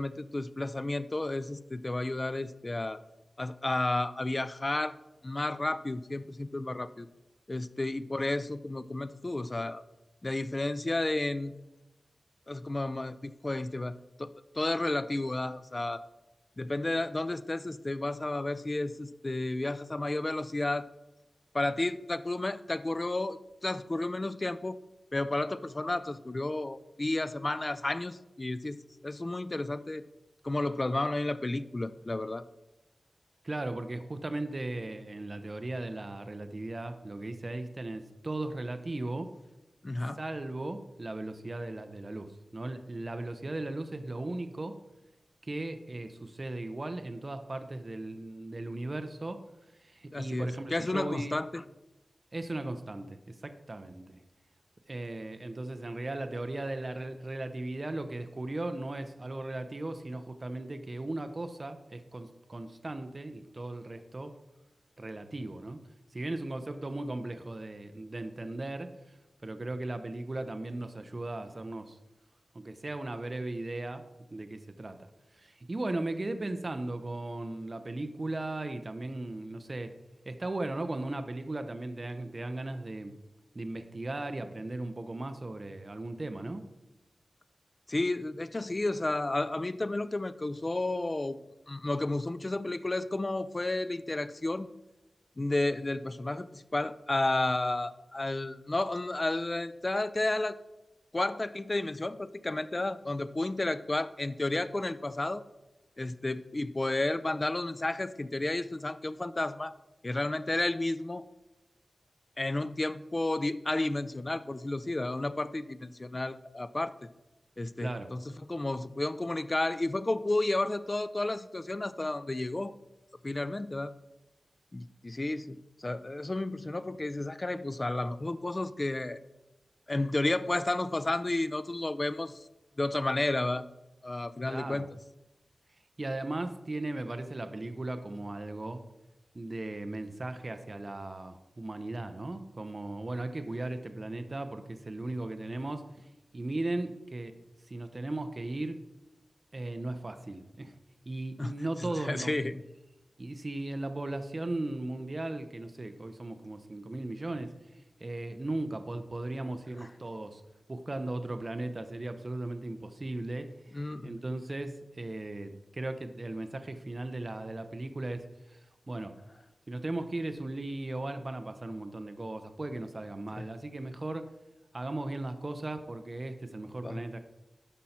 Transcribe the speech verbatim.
tu desplazamiento es, este, te va a ayudar este, a, a, a viajar más rápido, siempre, siempre más rápido. Este, y por eso, como comentas tú, o sea, la diferencia de, o sea, como dijo Einstein, to, todo es relativo, ¿verdad? O sea, depende de dónde estés, este, vas a ver si es, este, viajas a mayor velocidad. Para ti te ocurrió, te ocurrió, transcurrió menos tiempo, pero para otra persona transcurrió días, semanas, años, y sí, es, es muy interesante cómo lo plasmaron ahí en la película, la verdad. Claro, porque justamente en la teoría de la relatividad lo que dice Einstein es todo es relativo, Ajá. salvo la velocidad de la, de la luz, ¿no? La velocidad de la luz es lo único que eh, sucede igual en todas partes del, del universo. Así y, por es, ejemplo, que es una voy, constante. Es una constante, exactamente. Eh, entonces, en realidad, la teoría de la re relatividad lo que descubrió no es algo relativo, sino justamente que una cosa es con constante y todo el resto relativo, ¿no? Si bien es un concepto muy complejo de, de entender, pero creo que la película también nos ayuda a hacernos, aunque sea una breve idea de qué se trata. Y bueno, me quedé pensando con la película y también, no sé, está bueno, ¿no? Cuando una película también te dan, te dan ganas de... de investigar y aprender un poco más sobre algún tema, ¿no? Sí, de hecho sí, o sea, a, a mí también lo que me causó, lo que me gustó mucho de esa película es cómo fue la interacción de, del personaje principal a, al, no, al entrar a la cuarta, quinta dimensión prácticamente, ¿verdad? Donde pudo interactuar en teoría con el pasado este, y poder mandar los mensajes que en teoría ellos pensaban que era un fantasma y realmente era el mismo en un tiempo adimensional, por decirlo así, una parte dimensional aparte. Este, claro. Entonces fue como se pudieron comunicar y fue como pudo llevarse todo, toda la situación hasta donde llegó, finalmente, ¿verdad? Y, y sí, sí, o sea, eso me impresionó porque dices, ah, caray, pues a lo mejor cosas que en teoría puede estarnos pasando y nosotros lo vemos de otra manera, ¿verdad? A final claro. de cuentas. Y además tiene, me parece, la película como algo de mensaje hacia la humanidad, ¿no? Como, bueno, hay que cuidar este planeta porque es el único que tenemos y miren que si nos tenemos que ir eh, no es fácil y no todo sí. ¿no? Y si en la población mundial, que no sé, hoy somos como cinco mil millones, eh, nunca pod podríamos irnos todos buscando otro planeta, sería absolutamente imposible. Mm. Entonces eh, creo que el mensaje final de la, de la película es, bueno, si nos tenemos que ir es un lío, van a pasar un montón de cosas, puede que nos salgan mal, así que mejor hagamos bien las cosas porque este es el mejor planeta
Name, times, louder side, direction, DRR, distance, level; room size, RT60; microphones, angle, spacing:
voice 1, 0.0-3.0 3.4-4.9 5.2-7.1 7.5-9.8 10.2-11.5 12.5-16.0 16.6-20.9 21.5-24.8 25.1-28.8 29.0-30.0 30.4-32.4 39.8-40.2 50.1-51.6 87.9-91.4 91.7-94.7 95.4-100.6 101.1-105.4 106.0-109.7 110.0-111.3 112.4-116.9 117.6-122.7 123.2-123.9 124.7-129.2 129.9-132.4 132.8-133.7 134.0-134.9 151.4-152.6 159.8-159.9 163.7-164.2 173.3-173.5 176.8-177.0, left 2 dB, 30° left, 15 dB, 0.4 m, -32 dB
voice 2, 33.4-39.3 40.2-44.8 45.4-49.4 49.8-51.4 52.3-54.2 54.9-64.3 65.0-65.8 66.1-68.9 69.4-72.0 72.5-74.0 74.3-75.0 75.3-79.9 80.3-83.1 83.5-86.7 117.8-118.1 134.5-134.9 136.0-138.8 139.3-145.9 146.3-147.3 147.7-148.8 149.5-150.8 151.1-152.3 153.2-157.5 158.0-160.4 160.7-163.5 163.7-168.6 168.9-169.1 169.7-174.3 174.7-177.2, right 2 dB, 40° right, 8 dB, 0.7 m, -37 dB
12.5 x 5.6 x 4.3 m, 0.99 s
wide cardioid pair, 85°, 0 cm